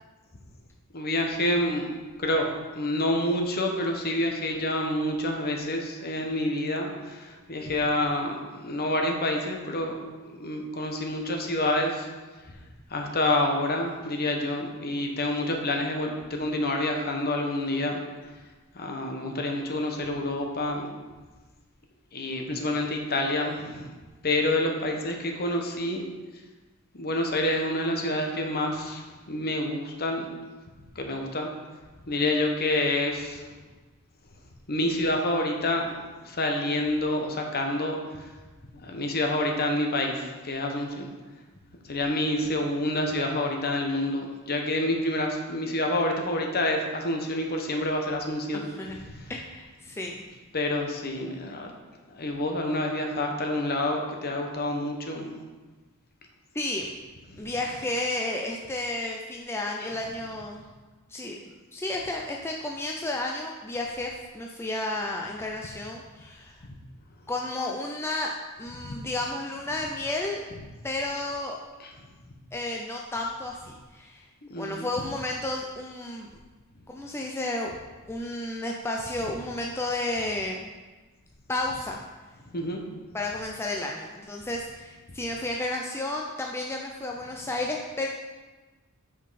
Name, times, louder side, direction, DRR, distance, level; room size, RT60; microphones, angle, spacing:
voice 1, 0.9-1.9 2.2-2.5 2.7-10.0 10.2-12.1 12.9-18.0 18.7-20.9 22.1-23.9 24.2-26.0 27.0-30.3 30.9-31.5 32.1-33.4 34.7-36.0 36.2-38.3 38.8-41.1 41.8-48.7 49.0-49.3 50.5-51.7 52.1-55.3 57.3-57.5 59.8-59.9 68.8-68.9 74.4-74.8 82.5-82.8, left 1 dB, 45° left, 2 dB, 1.1 m, -28 dB
voice 2, 48.5-49.0 49.3-50.2 56.5-56.9 57.4-60.6 61.1-66.7 67.3-68.3 68.6-70.4 70.8-71.6 72.5-74.3 74.6-76.4 76.9-77.7 78.1-80.7 81.5-82.0 83.1-88.1, left 2 dB, 10° left, 0 dB, 0.4 m, -32 dB
8.7 x 5.4 x 4.1 m, 1.3 s
head